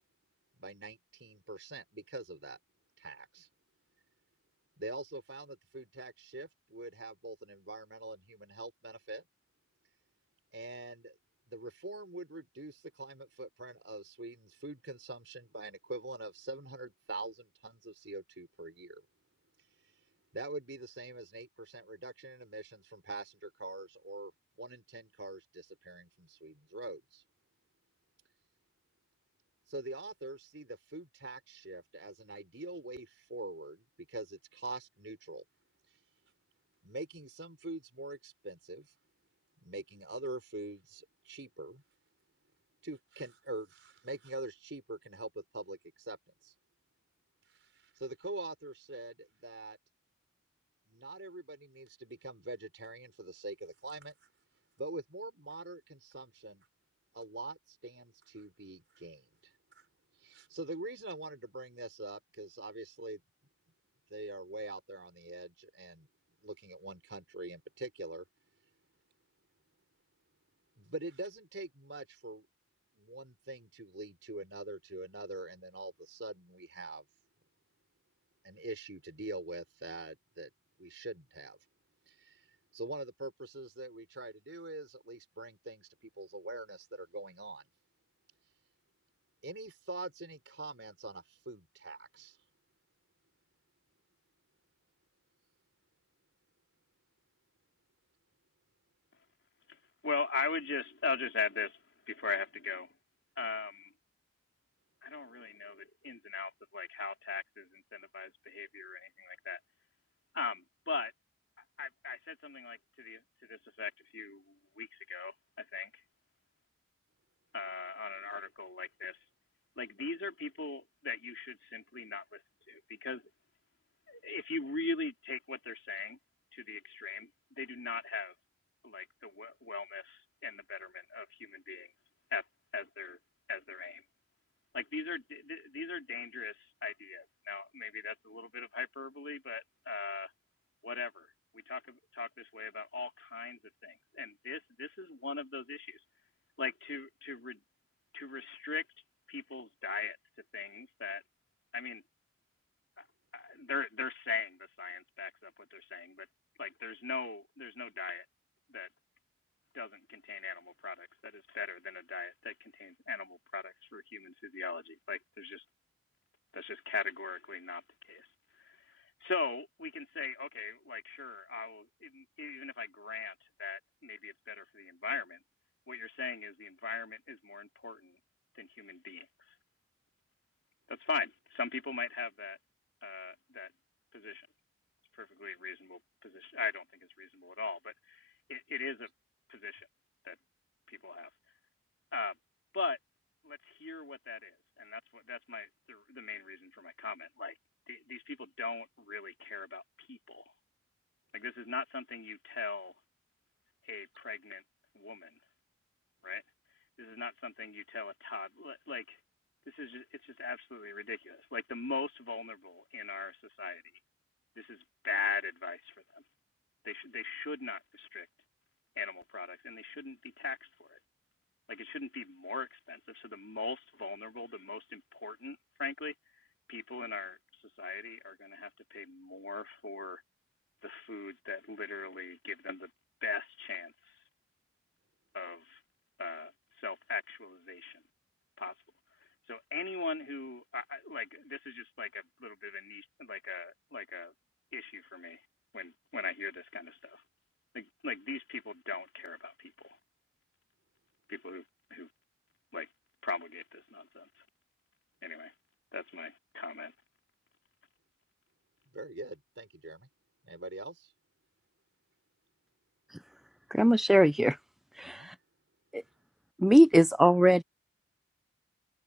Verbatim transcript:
by nineteen percent because of that tax. They also found that the food tax shift would have both an environmental and human health benefit. And the reform would reduce the climate footprint of Sweden's food consumption by an equivalent of seven hundred thousand tons of C O two per year. That would be the same as an eight percent reduction in emissions from passenger cars, or one in ten cars disappearing from Sweden's roads. So the authors see the food tax shift as an ideal way forward because it's cost neutral, making some foods more expensive, making other foods cheaper, to can or making others cheaper can help with public acceptance. So the co-author said that not everybody needs to become vegetarian for the sake of the climate, but with more moderate consumption, a lot stands to be gained. So the reason I wanted to bring this up, because obviously they are way out there on the edge and looking at one country in particular, but it doesn't take much for one thing to lead to another, to another, and then all of a sudden we have an issue to deal with that, that we shouldn't have. So one of the purposes that we try to do is at least bring things to people's awareness that are going on. Any thoughts, any comments on a food tax? Well, I would just, I'll just add this before I have to go. Um, I don't really know the ins and outs of like how taxes incentivize behavior or anything like that. Um, but I, I said something like to the to this effect a few weeks ago, I think, uh, on an article like this. Like, these are people that you should simply not listen to, because if you really take what they're saying to the extreme, they do not have like the w- wellness and the betterment of human beings as, as their as their aim. Like, these are these are dangerous ideas. Now, maybe that's a little bit of hyperbole, but uh, whatever. We talk talk this way about all kinds of things, and this this is one of those issues. Like, to to re, to restrict people's diets to things that, I mean, they're they're saying the science backs up what they're saying, but like, there's no there's no diet that doesn't contain animal products that is better than a diet that contains animal products for human physiology. Like, there's just, that's just categorically not the case. So we can say, okay, like, sure, I will, even if I grant that maybe it's better for the environment, what you're saying is the environment is more important than human beings. That's fine. Some people might have that, uh, that position. It's a perfectly reasonable position. I don't think it's reasonable at all, but it, it is a position that people have, uh, but let's hear what that is, and that's what that's my the, the main reason for my comment. Like, th- these people don't really care about people. Like, this is not something you tell a pregnant woman, right? This is not something you tell a toddler. Like, this is just, it's just absolutely ridiculous. Like, the most vulnerable in our society, this is bad advice for them. They should they should not restrict animal products, and they shouldn't be taxed for it. Like, it shouldn't be more expensive. So the most vulnerable, the most important, frankly, people in our society are going to have to pay more for the foods that literally give them the best chance of uh, self-actualization possible. So anyone who, uh, like, this is just like a little bit of a niche, like a like a issue for me when when I hear this kind of stuff. Like, like these people don't care about people. People who, who, like, promulgate this nonsense. Anyway, that's my comment. Very good. Thank you, Jeremy. Anybody else? Grandma Sherry here. Meat is already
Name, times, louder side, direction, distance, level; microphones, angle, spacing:
voice 1, 0.6-2.6 3.0-3.5 4.8-9.3 10.5-11.1 11.5-19.0 20.3-24.3 24.6-27.2 29.7-35.4 36.8-38.9 39.6-41.8 42.8-46.2 46.4-46.5 48.0-49.8 50.9-54.1 54.8-56.6 57.1-59.3 59.8-59.9 60.2-63.2 64.1-66.1 66.4-68.2 70.8-72.5 72.9-77.0 78.4-80.5 80.8-81.6 82.1-82.4 82.7-85.9 86.2-87.6 89.4-92.4 258.9-260.1 260.4-261.1 265.0-265.3, right 2 dB, 85° right, 5.2 m, -44 dB
voice 2, 100.0-101.8 102.1-102.9 103.4-103.9 105.0-109.6 110.3-111.1 111.8-113.2 113.5-115.9 117.5-119.2 119.8-122.4 122.7-123.2 124.1-126.2 126.5-127.3 127.6-128.3 128.8-131.9 132.3-132.4 132.7-133.2 133.5-134.0 134.7-140.3 140.8-141.3 141.5-146.0 146.6-147.6 148.1-148.8 149.3-150.2 150.5-151.2 151.7-152.0 153.0-153.1 153.3-156.3 156.6-158.3 158.7-158.9 159.7-165.6 166.5-167.8 168.1-168.3 168.6-175.4 175.9-178.2 178.6-179.3 180.9-182.6 183.0-183.7 184.1-184.5 185.2-186.8 187.2-189.1 189.5-189.9 190.2-190.4 190.9-191.3 192.1-192.3 192.7-193.0 193.4-197.5 197.9-200.4 201.3-202.9 203.8-204.6 204.9-205.4 206.2-206.4 207.0-209.2 209.7-213.8 214.6-216.2 216.8-218.3 219.0-221.0 221.7-226.1 226.7-227.4 227.8-230.2 230.8-232.9 233.2-233.9 235.3-235.8 236.2-236.5 236.8-238.0 238.6-238.7 239.5-244.3 244.7-245.4 245.7-247.2 247.7-250.0 251.3-251.6 251.9-252.1 252.7-252.9 253.2-254.4 255.2-255.5 255.9-256.9, left 4 dB, 85° left, 3.8 m, -40 dB
voice 3, 263.7-264.6 265.0-265.3 265.9-266.0 266.6-267.6, equal, ahead, 0.4 m, -21 dB
head